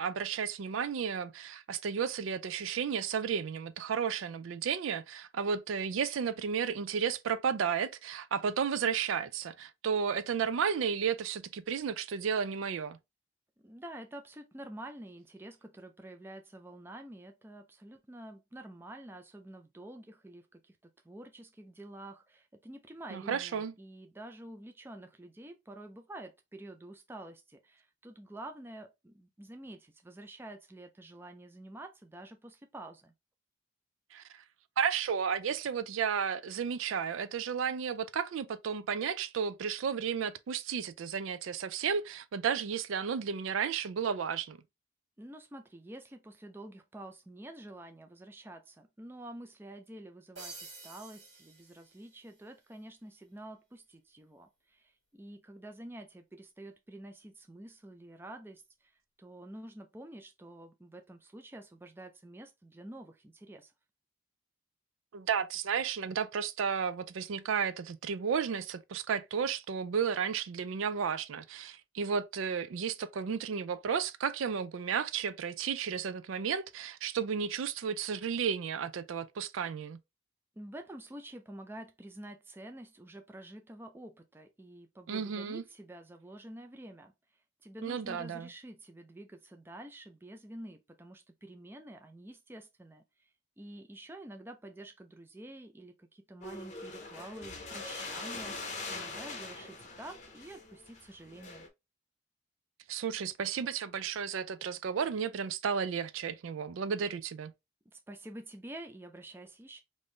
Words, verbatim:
обращать внимание, остается ли это ощущение со временем. Это хорошее наблюдение. А вот э, если, например, интерес пропадает, а потом возвращается, то это нормально или это все-таки признак, что дело не мое? Да, это абсолютно нормально, и интерес, который проявляется волнами, это абсолютно нормально, особенно в долгих или в каких-то творческих делах. Это не прямая Ну, хорошо. линия, и даже у увлеченных людей порой бывают периоды усталости. Тут главное м, заметить, возвращается ли это желание заниматься даже после паузы. Хорошо, а если вот я замечаю это желание, вот как мне потом понять, что пришло время отпустить это занятие совсем, вот даже если оно для меня раньше было важным? Ну смотри, если после долгих пауз нет желания возвращаться, ну а мысли о деле вызывают усталость или безразличие, то это, конечно, сигнал отпустить его. И когда занятие перестает переносить смысл или радость, то нужно помнить, что в этом случае освобождается место для новых интересов. Да, ты знаешь, иногда просто вот возникает эта тревожность отпускать то, что было раньше для меня важно. И вот э, есть такой внутренний вопрос, как я могу мягче пройти через этот момент, чтобы не чувствовать сожаления от этого отпускания? В этом случае помогает признать ценность уже прожитого опыта и Угу. поблагодарить себя за вложенное время. Тебе Ну нужно да, да. разрешить себе двигаться дальше без вины, потому что перемены, они естественные. И еще иногда поддержка друзей или какие-то маленькие ритуалы прощания помогают завершить этап и отпустить сожаление. Слушай, спасибо тебе большое за этот разговор. Мне прям стало легче от него. Благодарю тебя. Спасибо тебе и обращайся еще.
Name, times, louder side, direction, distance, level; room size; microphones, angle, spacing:
voice 1, 0.0-13.0 23.1-23.7 34.1-34.4 34.8-44.6 65.1-80.0 85.1-85.6 87.8-88.5 102.9-107.5, right 7 dB, 85° right, 0.4 m, -33 dB
voice 2, 13.6-20.8 21.0-33.1 45.2-63.7 80.6-87.1 87.6-101.7 107.9-109.8, right 1 dB, 10° right, 0.4 m, -48 dB
sound 1, 50.4-52.4, right 3 dB, 60° right, 2.0 m, -50 dB
sound 2, 96.4-101.7, left 3 dB, 35° left, 0.7 m, -43 dB
3.5 x 2.6 x 3.2 m
head